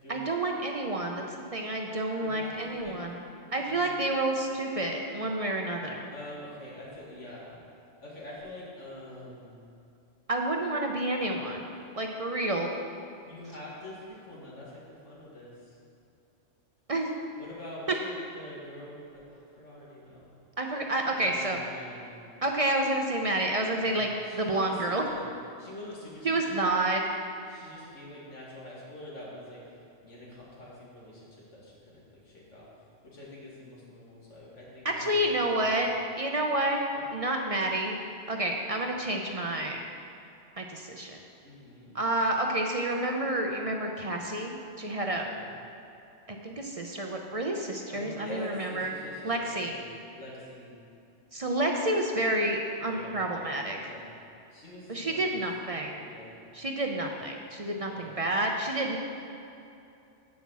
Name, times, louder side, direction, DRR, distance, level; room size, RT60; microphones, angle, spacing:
voice 1, 0.1-3.2 3.5-6.1 10.3-11.7 11.9-12.7 16.9-17.1 20.6-21.6 22.4-24.1 24.3-25.1 26.2-27.1 34.8-38.0 38.3-39.8 40.6-41.2 41.9-45.2 46.3-48.9 49.2-49.8 51.3-53.8 54.9-56.0 56.5-59.0, right 1 dB, 40° right, 1 dB, 0.6 m, -29 dB
voice 2, 2.2-3.0 3.7-4.0 6.1-7.6 8.0-9.7 13.2-15.8 17.4-20.3 21.1-22.2 23.7-25.3 25.6-26.5 27.5-29.6 30.0-32.7 33.0-35.8 36.9-37.1 41.4-42.0 45.0-45.5 47.9-49.8 50.1-50.7 52.9-53.3 53.8-54.1 54.5-55.3 56.0-56.4 57.8-58.1, left 1 dB, 85° left, -7 dB, 2.5 m, -45 dB
7.2 x 5.8 x 7.5 m, 2.7 s
omnidirectional pair, 1.2 m